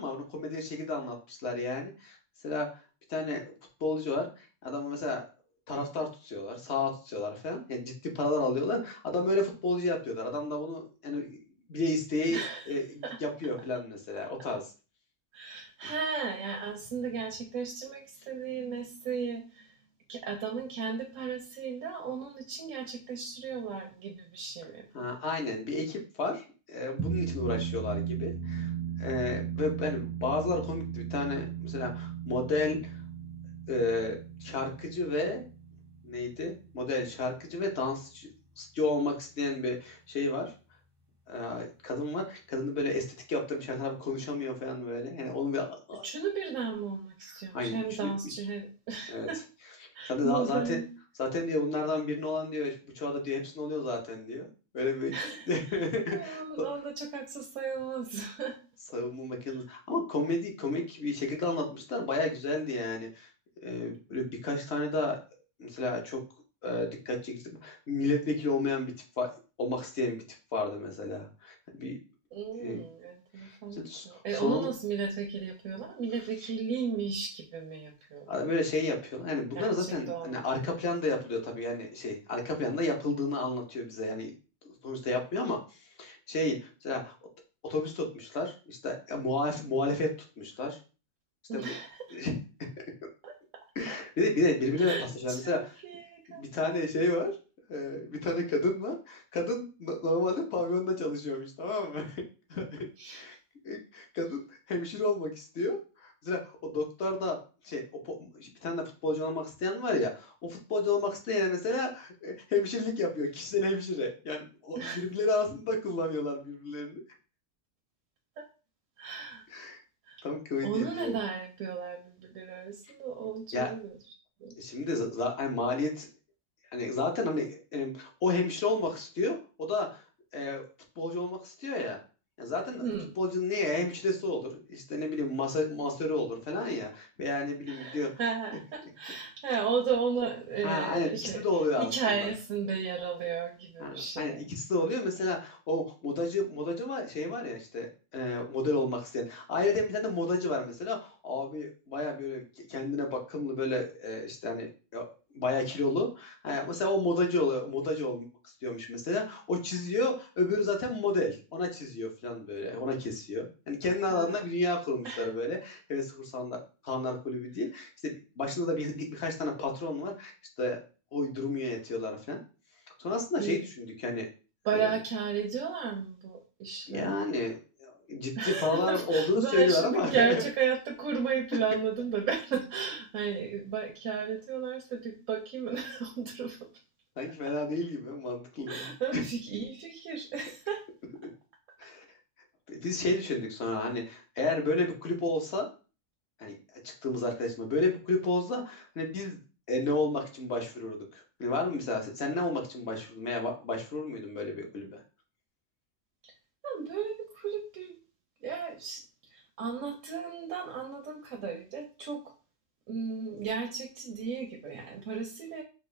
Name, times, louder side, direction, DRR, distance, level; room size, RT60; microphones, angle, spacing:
voice 1, 0.0-2.2 2.4-2.8 3.1-3.5 3.8-5.2 5.7-11.4 11.7-14.6 15.8-15.9 24.9-28.7 29.0-32.9 33.7-35.5 36.0-40.5 41.3-46.1 47.5-48.1 49.1-49.3 50.1-50.8 51.2-54.5 54.7-55.1 55.5-56.7 58.9-63.3 63.6-65.2 65.6-66.2 66.6-69.3 69.6-70.2 70.5-71.9 72.6-72.8 73.4-74.7 76.4-76.5 78.3-84.3 84.8-85.6 86.0-87.1 87.6-90.1 90.4-90.8 91.5-91.7 92.1-92.7 93.8-95.6 96.3-97.3 97.7-102.2 102.5-103.4 103.6-104.4 104.7-107.4 107.6-117.0 119.5-119.8 120.2-121.1 123.5-123.7 124.6-126.1 126.7-130.0 130.3-130.7 131.0-132.0 132.4-132.8 133.2-138.1 140.6-141.9 142.2-142.3 143.8-152.4 152.7-155.1 155.3-158.3 158.6-166.6 166.8-170.3 170.6-170.8 171.1-172.4 173.0-174.3 174.7-174.9 176.9-180.4 187.2-189.2 191.8-192.0 192.7-195.7 196.4-199.4 199.7-201.1 201.4-205.0, left 2 dB, 60° left, 2 dB, 1.1 m, -31 dB
voice 2, 12.3-12.7 13.0-13.2 15.3-19.7 20.1-25.1 46.0-49.4 49.9-50.9 55.1-55.8 56.1-58.6 59.5-59.6 72.3-78.3 79.6-80.5 91.5-92.2 93.2-93.3 93.9-94.0 94.8-96.8 103.0-103.2 114.8-115.1 118.4-118.5 119.0-119.4 120.1-120.2 120.6-124.0 124.4-124.6 132.8-133.1 137.7-141.4 141.8-144.5 164.1-164.4 165.0-165.3 173.4-173.6 174.6-177.2 178.4-186.7 188.7-190.8 206.2-206.3 206.6-208.0 208.4-209.0 209.3-212.2 212.9-215.6, right 6 dB, 85° right, 2 dB, 1.0 m, -34 dB
sound 1, 27.0-37.7, right 8 dB, 20° right, 0.4 m, -37 dB
4.6 x 2.4 x 3.2 m, 0.34 s
omnidirectional pair, 1.3 m